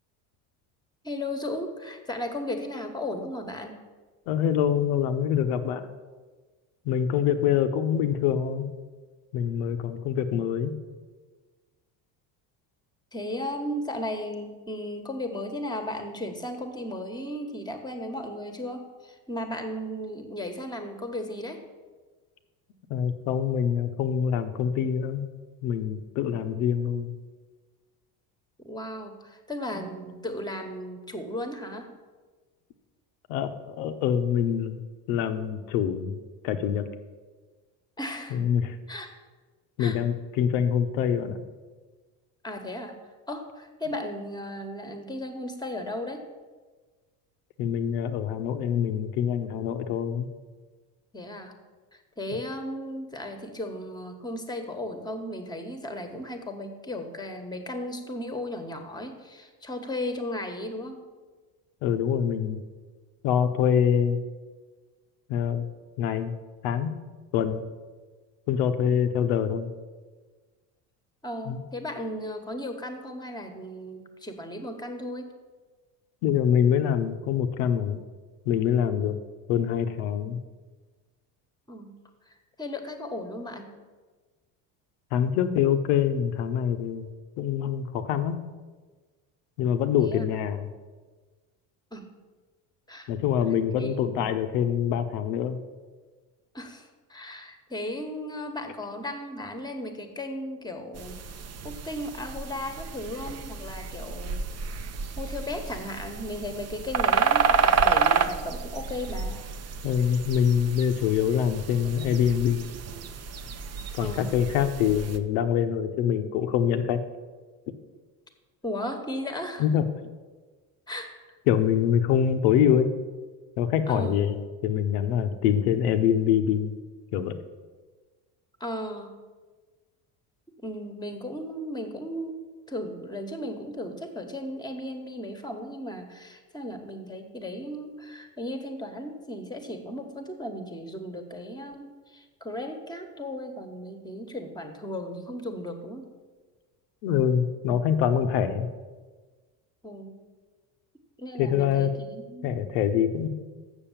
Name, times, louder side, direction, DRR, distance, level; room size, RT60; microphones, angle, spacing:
voice 1, 1.0-3.8 13.1-21.6 28.6-31.9 38.0-38.4 38.9-39.1 39.8-40.0 42.4-43.0 43.3-46.2 51.1-51.5 51.9-61.0 71.2-75.3 81.7-82.0 82.3-83.7 90.0-90.3 91.9-92.1 92.9-93.1 93.8-94.1 96.5-101.2 101.6-104.4 105.2-109.4 114.0-114.3 118.6-119.6 120.9-121.1 123.9-124.2 128.6-129.1 130.6-132.4 132.7-146.1 149.8-150.1 151.2-152.6, left 1 dB, 10° left, 6 dB, 1.3 m, -35 dB
voice 2, 4.3-5.9 6.8-8.7 9.3-10.7 22.9-25.3 25.6-27.1 33.3-34.8 35.1-36.2 36.4-36.8 38.3-38.8 39.8-41.4 47.6-50.3 61.8-62.6 63.2-64.2 65.3-65.7 66.0-66.3 66.6-66.9 67.3-67.6 68.5-69.7 71.5-71.6 76.2-78.0 78.5-79.2 79.5-80.4 85.1-87.1 87.4-88.4 89.6-90.7 93.1-95.6 109.8-112.7 113.9-117.0 119.6-119.8 121.5-122.9 123.6-126.8 127.1-127.3 147.0-148.7 151.4-151.9 152.4-153.3, left 8 dB, 75° left, 9 dB, 1.0 m, -25 dB
sound 1, 100.9-115.2, right 6 dB, 35° right, 0.7 m, -30 dB
7.1 x 6.7 x 7.3 m, 1.4 s
supercardioid pair, 90°, 46 cm